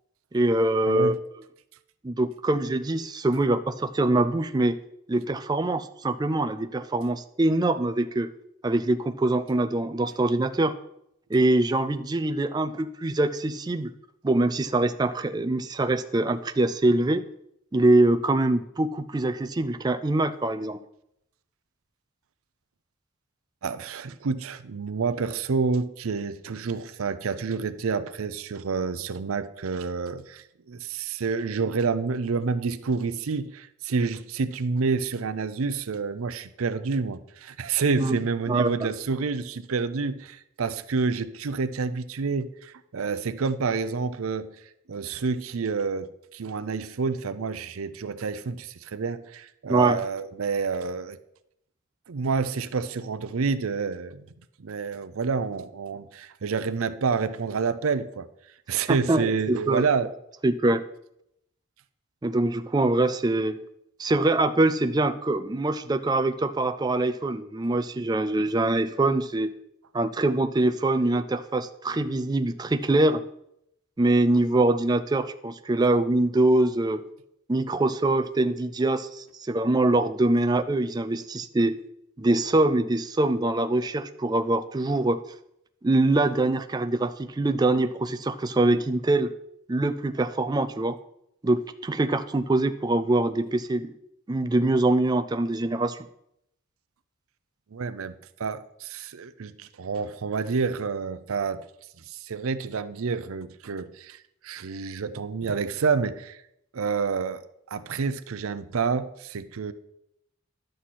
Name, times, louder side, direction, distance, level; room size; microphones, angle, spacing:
voice 1, 0.3-1.1 2.0-4.8 5.1-8.3 8.6-10.7 11.3-13.9 14.2-17.2 17.7-20.8 38.0-38.2 38.5-38.9 49.7-50.0 58.9-59.8 60.4-60.8 62.2-63.6 64.0-69.5 69.9-73.2 74.0-77.0 77.5-81.8 82.2-85.2 85.8-89.3 89.7-91.0 91.4-93.9 94.3-96.0, right 2 dB, 20° right, 0.4 m, -24 dB
voice 2, 0.9-1.2 23.6-44.5 44.9-51.2 52.1-54.3 54.6-58.3 58.7-60.1 97.7-98.1 98.4-101.6 102.0-106.4 106.7-107.4 107.7-109.7, right 5 dB, 80° right, 0.5 m, -28 dB
11.0 x 7.8 x 4.3 m
head